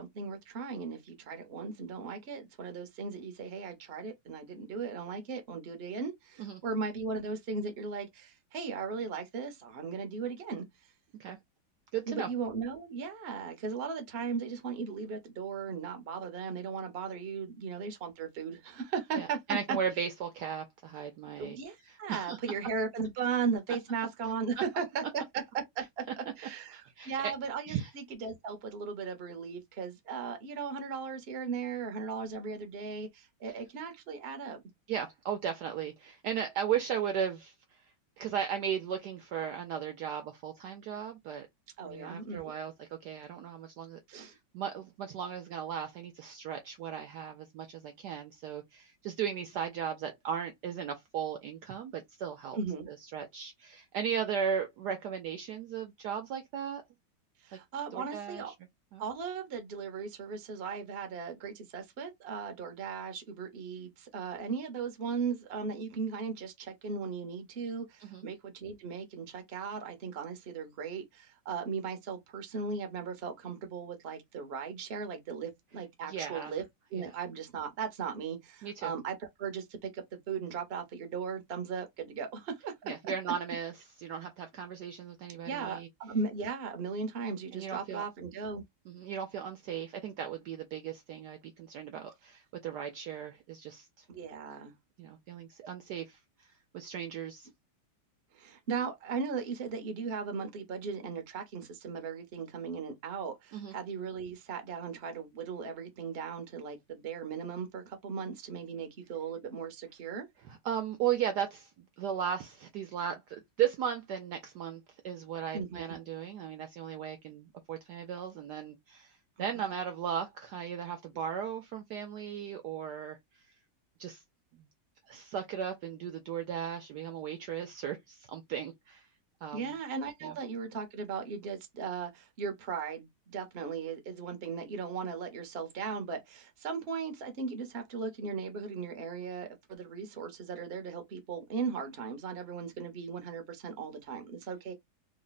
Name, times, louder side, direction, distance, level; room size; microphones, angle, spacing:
voice 1, 0.0-10.6 12.1-19.8 21.4-34.6 41.8-42.6 44.1-44.3 52.5-52.9 57.4-58.5 59.0-76.6 76.9-83.1 85.4-88.6 94.1-94.7 98.3-110.3 115.5-116.0 129.5-144.7, right 5 dB, 50° right, 0.8 m, -37 dB
voice 2, 11.9-12.3 19.2-21.6 21.8-22.4 24.6-24.7 27.0-27.3 27.7-27.9 34.9-37.5 38.2-41.5 41.9-52.6 52.9-56.8 57.5-57.6 57.9-58.5 58.9-59.0 68.0-68.2 76.1-76.5 76.9-77.1 78.6-78.9 82.9-83.7 84.0-85.9 87.5-88.0 88.9-93.9 95.0-96.5 96.7-97.5 103.5-103.7 110.4-119.1 119.4-123.2 124.0-124.2 124.5-124.7 125.1-129.1 129.4-129.7 130.2-130.4, right 8 dB, 70° right, 1.0 m, -36 dB
3.2 x 2.1 x 3.9 m
omnidirectional pair, 2.2 m